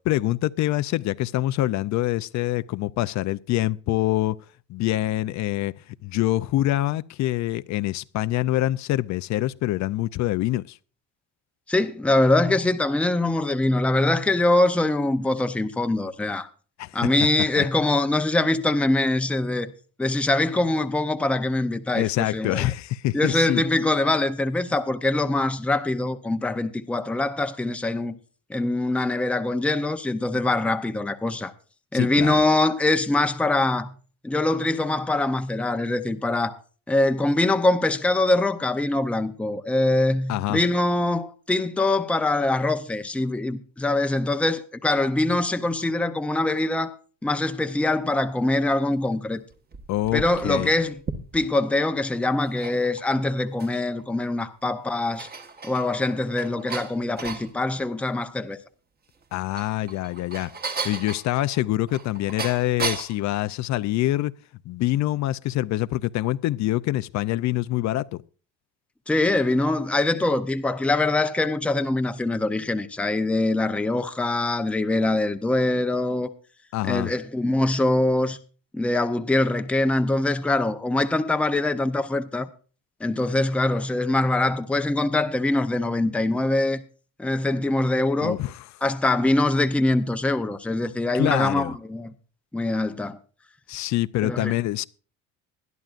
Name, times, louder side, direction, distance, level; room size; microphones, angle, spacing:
voice 1, 0.1-4.4 4.7-5.7 6.0-10.8 16.8-17.0 17.6-17.7 21.9-23.6 31.9-32.4 40.3-40.6 49.9-50.7 59.3-60.5 60.8-64.3 64.7-68.2 76.7-77.1 88.2-88.6 91.1-91.8 93.7-94.9, left 15 dB, 55° left, 0.5 m, -25 dB
voice 2, 11.7-16.5 16.9-19.7 20.0-22.7 23.1-28.1 28.5-31.5 31.9-33.9 34.2-36.6 36.9-46.9 47.2-49.4 50.1-51.0 51.3-55.3 55.6-58.6 69.1-76.3 76.8-78.4 78.7-82.5 83.0-86.8 87.2-88.4 88.8-92.1 92.5-93.2 94.2-94.5, left 2 dB, 5° left, 0.6 m, -23 dB
sound 1, 49.5-51.7 52.4-54.0 54.4-54.5 54.9-57.5 59.2-63.2, right 4 dB, 30° right, 1.3 m, -35 dB
20.0 x 12.0 x 2.5 m
cardioid pair, 170°, 33 cm